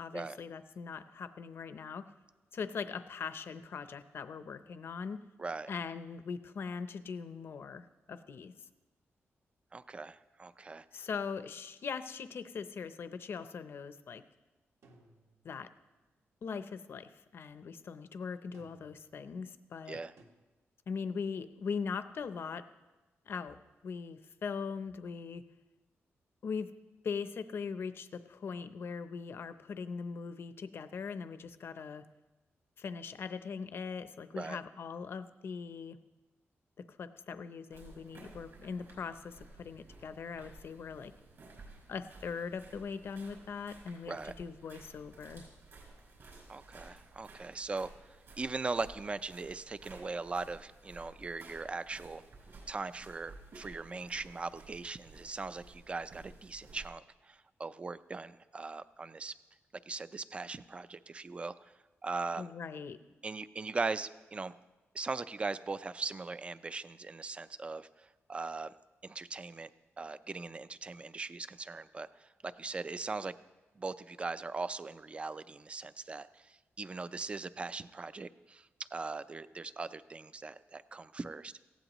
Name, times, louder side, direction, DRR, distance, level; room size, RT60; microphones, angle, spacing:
voice 1, 0.0-2.1 2.5-5.2 5.7-8.5 10.9-14.2 15.4-15.7 16.4-20.0 20.9-22.7 23.3-23.6 23.8-25.4 26.4-26.7 27.0-32.0 32.8-36.0 36.8-41.1 41.9-45.4 62.4-63.0, left 5 dB, 55° left, 11 dB, 0.6 m, -40 dB
voice 2, 5.4-5.7 9.7-10.8 19.9-20.1 34.3-34.6 44.1-44.3 46.5-47.9 48.4-52.2 52.7-59.3 59.9-61.7 62.0-62.5 63.2-64.5 64.9-68.7 69.0-69.7 70.0-73.3 73.8-81.5, right 3 dB, 25° right, 14 dB, 0.4 m, -40 dB
sound 1, 14.8-15.8 18.5-19.2 20.2-20.3, right 2 dB, 80° right, 1.9 m, -61 dB
sound 2, 37.7-56.9, right 2 dB, 60° right, 5.8 m, -55 dB
18.5 x 15.5 x 3.0 m, 1.1 s
wide cardioid pair, 150°, 5 cm